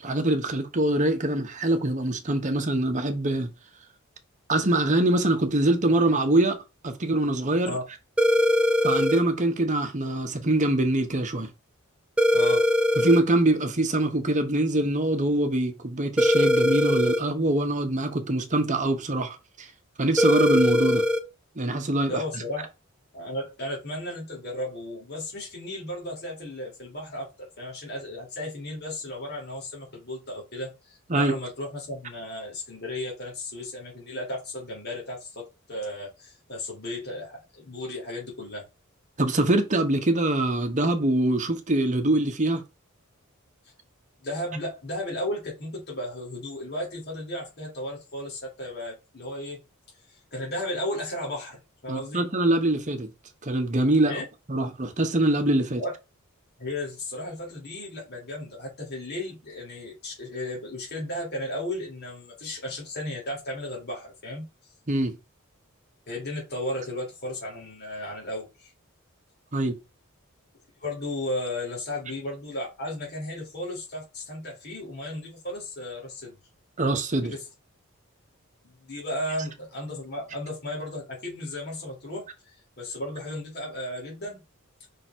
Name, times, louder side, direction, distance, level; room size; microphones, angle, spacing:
voice 1, 0.0-3.5 4.5-6.6 6.8-7.7 8.8-11.5 13.0-19.7 20.0-21.0 21.6-22.4 31.1-31.4 39.2-42.6 51.9-53.1 53.4-54.2 54.5-55.8 64.9-65.1 69.5-69.8 76.8-77.3, right 1 dB, 35° right, 1.0 m, -24 dB
phone ring, 8.2-9.2 12.2-13.2 16.2-17.2 20.2-21.2, left 1 dB, 5° right, 0.6 m, -21 dB
voice 2, 12.3-12.7 22.1-22.7 23.1-38.6 44.2-49.6 50.3-52.3 54.0-54.3 55.8-55.9 56.6-64.5 66.1-68.7 70.8-76.4 77.2-77.5 78.6-84.4, left 1 dB, 50° left, 3.3 m, -34 dB
5.6 x 3.8 x 4.5 m
head